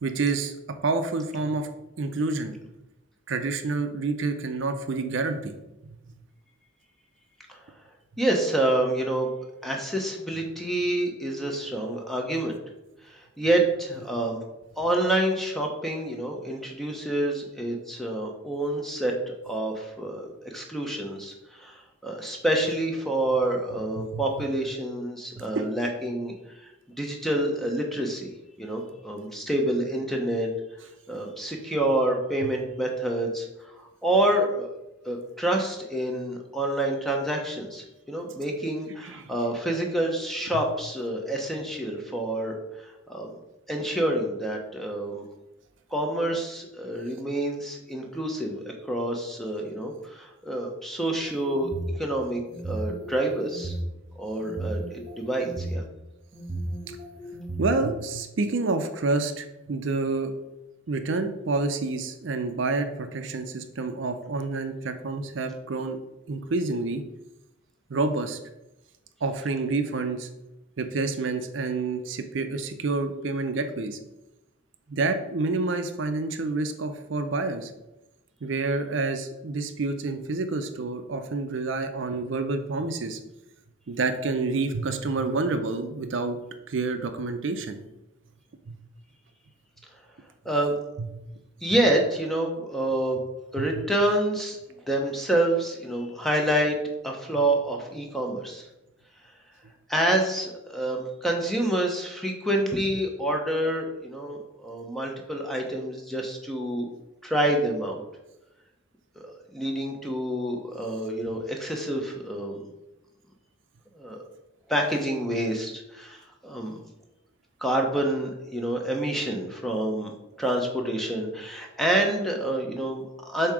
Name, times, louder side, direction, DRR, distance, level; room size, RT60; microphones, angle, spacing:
voice 1, 0.0-0.5 0.8-1.7 2.0-2.6 3.3-5.5 24.0-24.2 25.6-25.7 39.0-39.3 56.9-57.0 57.6-60.3 60.9-66.0 66.3-67.0 67.9-68.4 69.2-70.3 70.8-74.0 74.9-77.7 78.4-83.2 83.9-86.4 86.7-87.8 88.7-88.8 93.6-93.8, right 3 dB, 65° right, 8 dB, 0.5 m, -28 dB
voice 2, 8.2-9.3 9.6-12.6 13.1-14.4 14.8-26.3 26.6-26.7 27.0-28.3 28.6-30.5 31.1-33.5 33.8-34.7 35.0-43.3 43.7-45.2 45.9-53.7 54.2-55.9 90.4-90.7 91.6-93.2 93.5-96.8 97.0-98.7 99.9-106.9 107.2-108.0 109.2-112.6 113.9-114.2 114.7-116.7 117.6-120.1 120.4-123.5, right 1 dB, ahead, 1 dB, 0.7 m, -27 dB
sound 1, 51.3-51.9 52.5-53.9 54.4-55.7 56.3-57.6, right 1 dB, 20° right, 1.4 m, -35 dB
7.0 x 2.8 x 4.8 m, 0.95 s
head